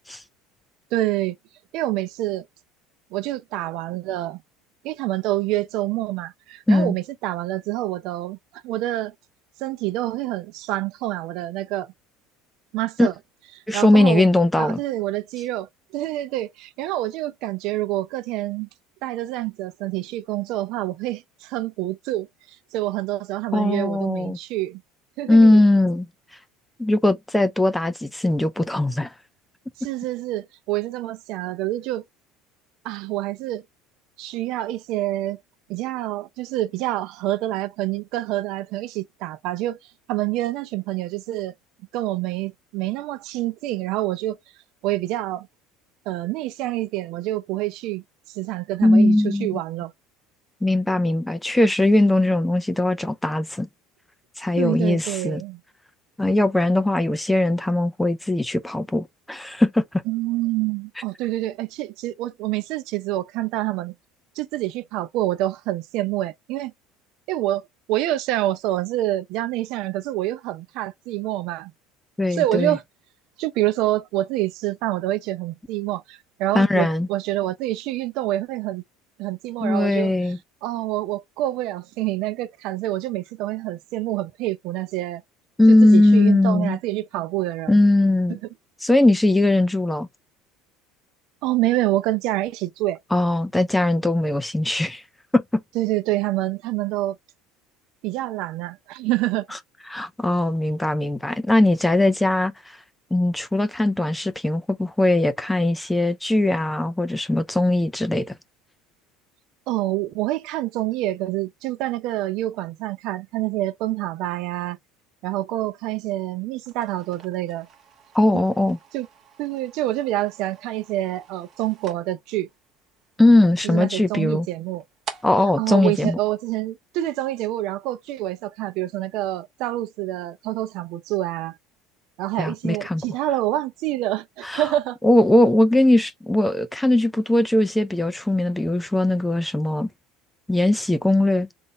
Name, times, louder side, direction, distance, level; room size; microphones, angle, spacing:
voice 1, 0.9-1.4 1.7-2.4 3.1-4.4 4.8-9.1 9.6-11.9 12.7-13.1 13.7-14.2 14.6-18.7 19.0-22.3 22.7-24.8 25.2-25.6 29.8-32.0 32.8-33.6 34.2-35.4 35.7-39.8 40.1-41.5 41.9-44.4 44.8-45.5 46.1-49.9 54.6-55.6 60.1-63.9 64.4-66.7 67.3-71.7 72.3-72.8 73.4-78.8 79.2-80.1 80.6-85.2 85.7-87.8 88.3-88.4 91.4-93.0 95.7-97.2 98.0-99.5 109.7-114.8 115.2-117.7 118.9-119.1 119.4-122.5 123.6-124.8 125.6-131.6 132.2-135.0, right 15 dB, 60° right, 0.5 m, -27 dB
voice 2, 13.7-14.8 23.5-24.4 25.3-26.1 26.8-29.1 48.8-49.6 50.6-53.7 54.4-55.4 56.2-60.0 72.2-72.8 76.5-77.1 79.6-80.4 85.6-86.8 87.7-88.4 88.8-90.1 93.1-95.0 95.3-95.6 99.9-102.8 103.1-108.3 118.1-118.8 123.2-124.5 125.2-126.2 132.4-133.0 134.4-134.7 135.0-139.9 140.5-141.5, left 1 dB, 5° left, 0.4 m, -19 dB
sound 1, 116.6-127.0, right 6 dB, 30° right, 1.1 m, -47 dB
3.9 x 2.5 x 4.1 m
cardioid pair, 155°, 0 cm